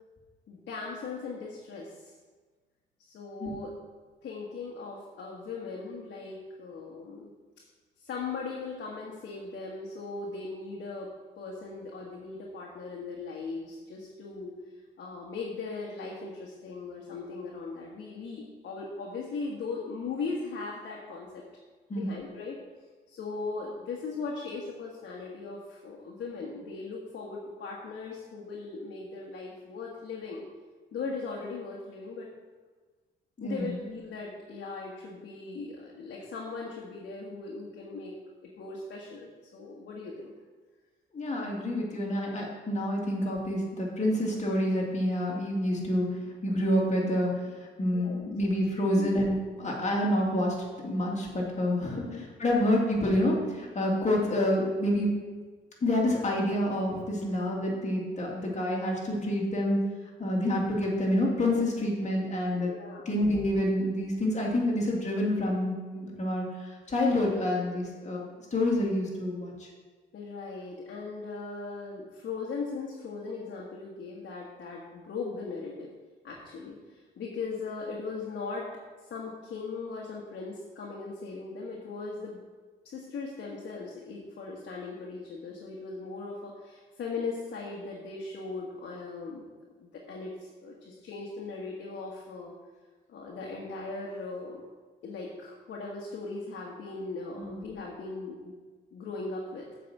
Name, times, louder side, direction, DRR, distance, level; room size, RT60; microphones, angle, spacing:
voice 1, 0.5-2.2 3.0-3.7 4.2-7.3 8.0-21.4 21.9-22.5 23.1-30.5 30.9-32.3 33.4-38.1 38.4-40.3 47.9-48.2 49.0-49.1 51.9-52.2 62.6-63.2 70.1-75.9 76.2-78.7 79.0-82.4 82.8-89.4 89.8-92.5 93.1-94.6 95.0-98.5 98.9-99.7, left 4 dB, 65° left, -2 dB, 1.5 m, -39 dB
voice 2, 33.4-33.8 41.1-47.5 47.8-50.5 50.8-55.1 55.8-59.8 60.2-62.7 63.0-68.2 68.5-69.7 97.4-97.6, left 1 dB, 35° left, -2 dB, 2.4 m, -28 dB
7.5 x 5.0 x 7.2 m, 1.4 s
cardioid pair, 90°, 20 cm